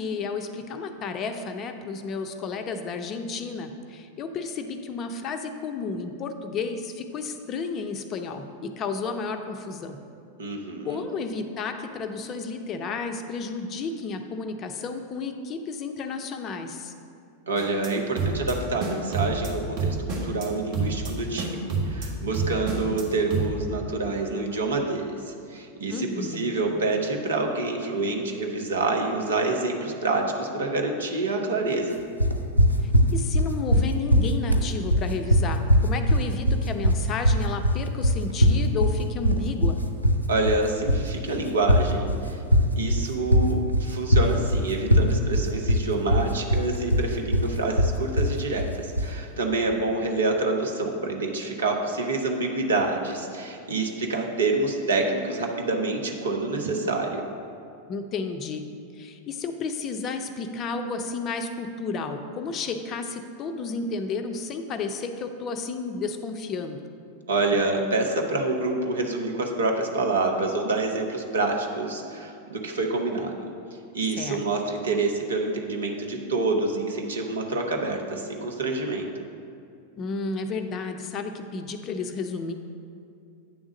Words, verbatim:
que, ao explicar uma tarefa, né, para os meus colegas da Argentina, eu percebi que uma frase comum em português ficou estranha em espanhol e causou a maior confusão. Uhum. Como evitar que traduções literais prejudiquem a comunicação com equipes internacionais? Olha, é importante adaptar a mensagem ao contexto cultural e linguístico do time, buscando termos naturais no idioma deles. E, se Uhum. possível, pede para alguém fluente revisar e usar exemplos práticos para garantir a clareza. E se não houver ninguém nativo para revisar, como é que eu evito que a mensagem ela perca o sentido ou fique ambígua? Olha, simplifique a linguagem. Isso funciona assim, evitando expressões idiomáticas e preferindo frases curtas e diretas. Também é bom reler a tradução para identificar possíveis ambiguidades e explicar termos técnicos rapidamente quando necessário. Entendi. E se eu precisar explicar algo assim mais cultural, como checar se todos entenderam sem parecer que eu estou assim desconfiando? Olha, peça para o grupo resumir com as próprias palavras ou dar exemplos práticos do que foi combinado. Isso Certo. mostra interesse pelo entendimento de todos e incentiva uma troca aberta, sem constrangimento. Hum, é verdade. Sabe que pedir para eles resumir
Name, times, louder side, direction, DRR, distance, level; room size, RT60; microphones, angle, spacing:
voice 1, 0.0-10.0 10.9-16.9 25.9-26.6 33.1-39.8 57.9-58.6 58.9-66.8 74.2-74.4 80.0-82.5, left 4 dB, 30° left, 7 dB, 0.5 m, -32 dB
voice 2, 10.4-11.0 17.5-32.0 40.3-42.4 42.8-57.2 67.3-73.4 73.9-79.1, right 3 dB, 70° right, 2 dB, 0.8 m, -27 dB
sound 1, 17.6-17.9 18.2-18.5 18.8-19.5 19.8-20.5 20.7-21.1 21.4-22.1 22.3-23.0 23.3-23.5, right 4 dB, 45° right, 1.4 m, -28 dB
sound 2, 32.2-49.2, equal, 85° left, 0.5 m, -21 dB
8.6 x 3.6 x 6.2 m, 2.5 s
figure-of-eight pair, 90°, 0 cm